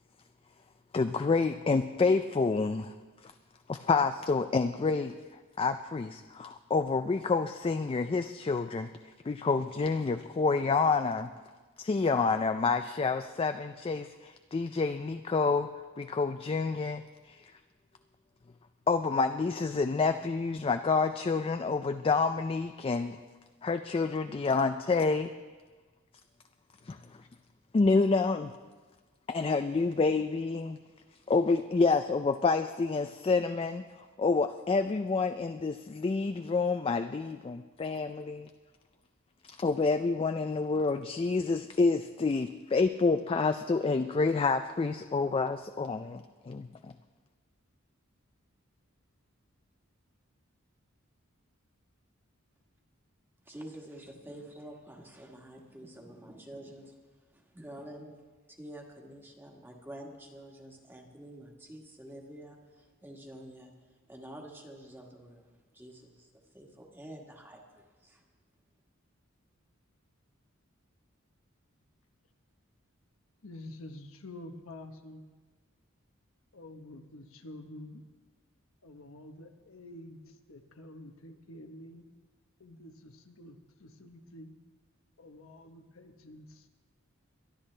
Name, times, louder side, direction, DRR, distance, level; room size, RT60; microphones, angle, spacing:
voice 1, 0.9-2.9 3.2-3.3 3.7-5.1 5.6-8.9 9.2-11.3 11.8-15.7 16.0-17.5 18.9-23.2 23.6-25.3 26.9-27.3 27.7-28.5 29.3-30.8 31.3-33.8 34.2-38.5 39.6-46.9, left 4 dB, 25° left, 8 dB, 0.3 m, -28 dB
voice 2, 53.4-56.9 57.3-58.1 58.6-63.7 64.1-65.4 65.7-68.2, right 1 dB, 10° right, 1 dB, 1.5 m, -48 dB
voice 3, 73.4-75.2 76.5-78.0 78.8-82.0 82.6-84.5 85.2-86.6, left 1 dB, 80° left, 6 dB, 1.0 m, -48 dB
22.5 x 11.5 x 3.3 m, 1.4 s
head